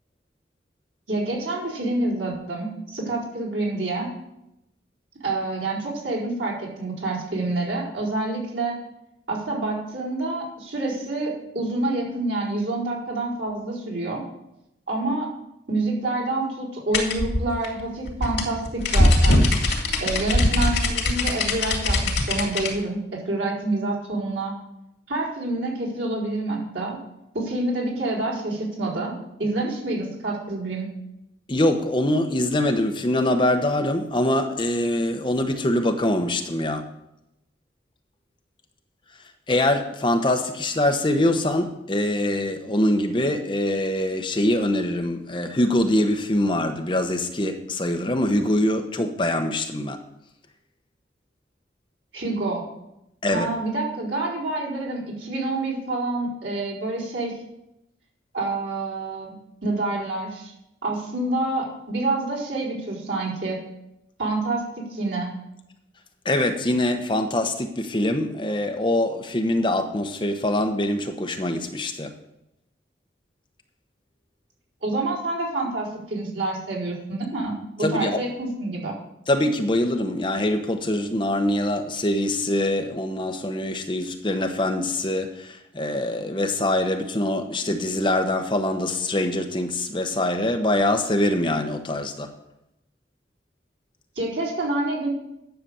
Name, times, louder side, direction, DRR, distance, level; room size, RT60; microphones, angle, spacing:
voice 1, 1.1-4.1 5.2-8.8 9.3-14.2 14.9-15.3 15.7-19.5 20.0-24.6 25.1-27.0 27.3-29.1 29.4-30.9 52.1-52.7 53.3-57.3 58.3-59.3 59.6-60.5 60.8-63.6 64.2-65.4 74.8-79.0 94.2-95.1, right 2 dB, 90° right, -4 dB, 4.4 m, -27 dB
sound 1, 16.9-22.7, left 1 dB, 85° left, 2.2 m, -21 dB
voice 2, 31.5-36.9 39.5-50.0 53.2-53.5 66.2-72.1 77.8-78.2 79.3-92.3, left 1 dB, 30° left, 5 dB, 0.9 m, -24 dB
10.5 x 6.8 x 6.9 m, 0.85 s
head